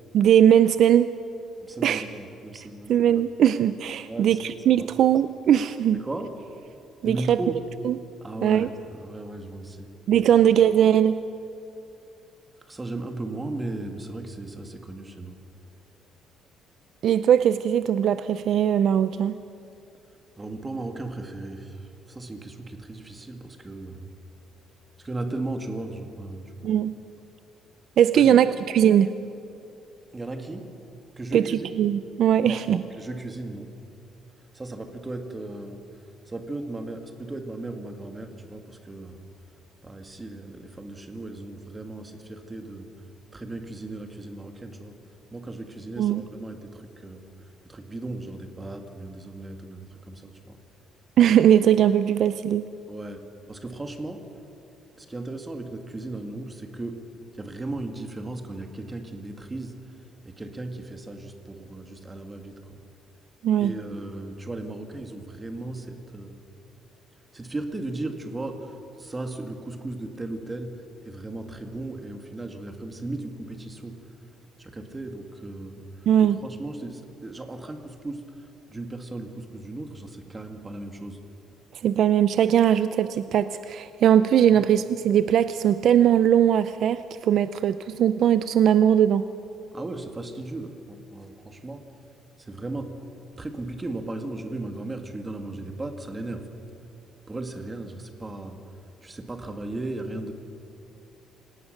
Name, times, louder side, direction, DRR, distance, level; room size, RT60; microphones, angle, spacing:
voice 1, 0.1-1.1 1.8-2.0 2.9-6.0 7.0-7.4 7.8-7.9 8.4-8.7 10.1-11.2 17.0-19.3 26.6-26.9 28.0-29.1 31.3-32.8 46.0-46.2 51.2-52.6 63.4-63.7 76.1-76.4 81.8-89.2, right 10 dB, 55° right, 13 dB, 0.5 m, -20 dB
voice 2, 1.6-2.9 4.1-4.9 5.9-6.3 7.0-7.6 8.2-9.9 10.3-10.4 12.6-15.4 20.4-21.8 22.1-24.1 25.0-26.5 28.1-28.4 30.1-30.6 31.2-31.8 32.4-33.7 34.5-35.8 36.3-39.2 39.8-42.9 43.3-45.0 45.3-47.3 47.7-50.6 52.9-53.2 53.5-54.2 55.0-57.0 57.3-59.7 60.2-62.8 63.6-66.3 67.3-74.0 74.6-75.8 76.2-81.2 84.5-84.6 89.7-91.8 92.4-92.9 93.4-96.4 97.3-98.6 99.0-100.3, right 2 dB, 15° right, 5 dB, 1.9 m, -36 dB
26.5 x 18.0 x 6.6 m, 2.6 s
cardioid pair, 150°, 0 cm